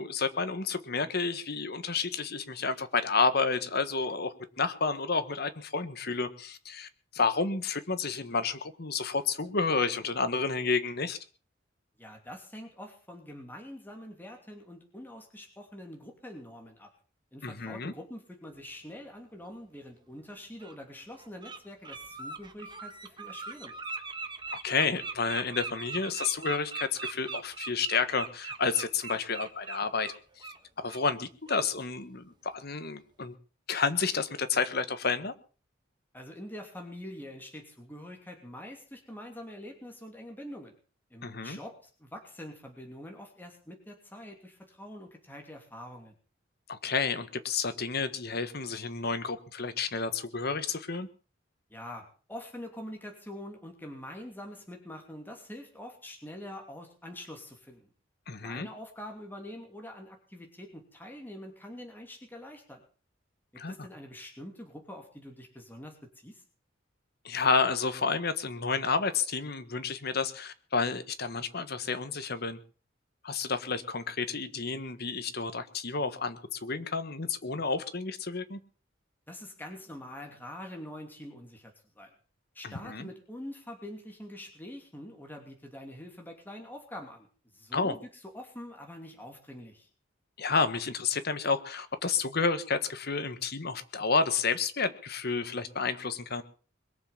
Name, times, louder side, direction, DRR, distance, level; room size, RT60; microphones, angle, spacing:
voice 1, 0.0-11.2 17.4-17.9 24.5-30.5 30.8-33.3 33.7-35.3 41.2-41.6 46.7-51.1 58.3-58.7 63.6-63.7 67.2-72.6 73.2-78.6 82.6-83.1 87.7-88.0 90.4-96.4, left 4 dB, 55° left, 11 dB, 1.4 m, -30 dB
voice 2, 12.0-16.9 17.3-23.7 36.1-40.7 41.1-46.1 51.7-57.9 58.4-62.8 63.7-66.4 79.3-82.1 82.5-87.3 87.5-88.0 88.3-89.9, left 1 dB, 10° left, 2 dB, 2.8 m, -45 dB
Bird, 19.8-19.9 20.6-20.7 21.2-21.6 21.8-30.6 30.9-31.1 31.5-31.6, right 4 dB, 25° right, 1.5 m, -40 dB
22.0 x 7.6 x 7.3 m, 0.40 s
head